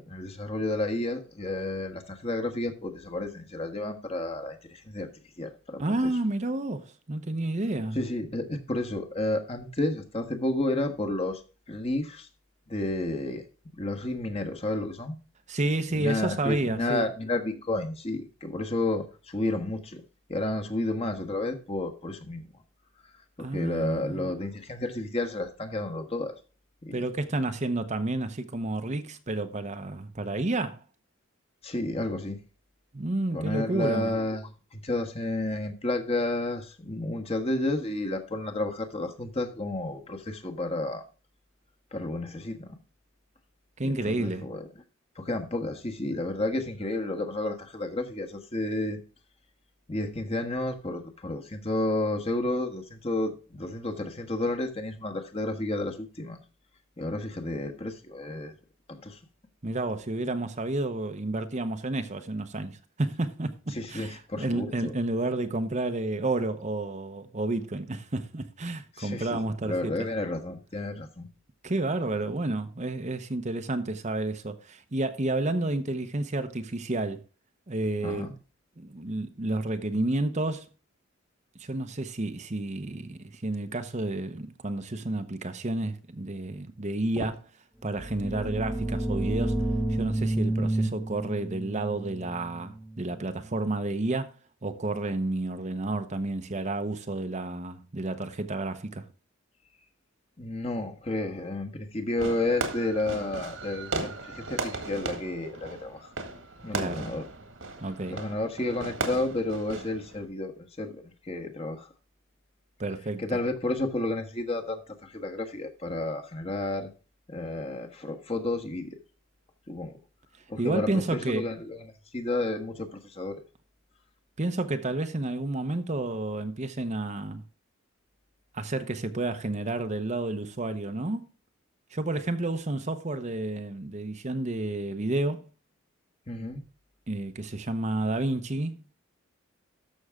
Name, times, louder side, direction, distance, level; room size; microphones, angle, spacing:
voice 1, 0.0-5.1 5.4-6.1 7.9-11.4 11.7-12.3 12.7-13.4 13.8-15.2 15.9-20.0 20.3-22.5 23.4-26.3 26.8-27.0 31.6-32.4 33.3-41.0 41.9-42.8 43.8-44.7 45.1-49.0 49.9-56.4 57.0-58.5 58.9-59.2 63.7-64.9 69.0-71.3 78.0-78.3 100.4-106.1 106.6-107.2 108.1-111.9 113.2-116.9 117.3-119.0 119.7-120.0 120.5-121.9 122.1-123.4 136.3-136.6, left 2 dB, 30° left, 1.3 m, -31 dB
voice 2, 5.8-8.0 15.5-17.1 23.4-24.3 26.9-30.8 32.9-34.2 43.8-44.4 59.6-70.1 71.6-77.2 77.7-78.3 78.8-80.7 81.6-87.3 87.8-89.5 89.9-94.3 94.6-99.0 106.7-107.0 107.8-108.2 112.8-113.2 120.6-121.4 124.4-127.4 128.5-131.3 131.9-135.5 137.1-138.9, right 2 dB, 35° right, 0.8 m, -30 dB
sound 1, 87.9-93.5, right 1 dB, ahead, 0.7 m, -30 dB
Fireworks, 102.2-110.3, right 3 dB, 70° right, 2.0 m, -36 dB
13.0 x 6.4 x 3.6 m
head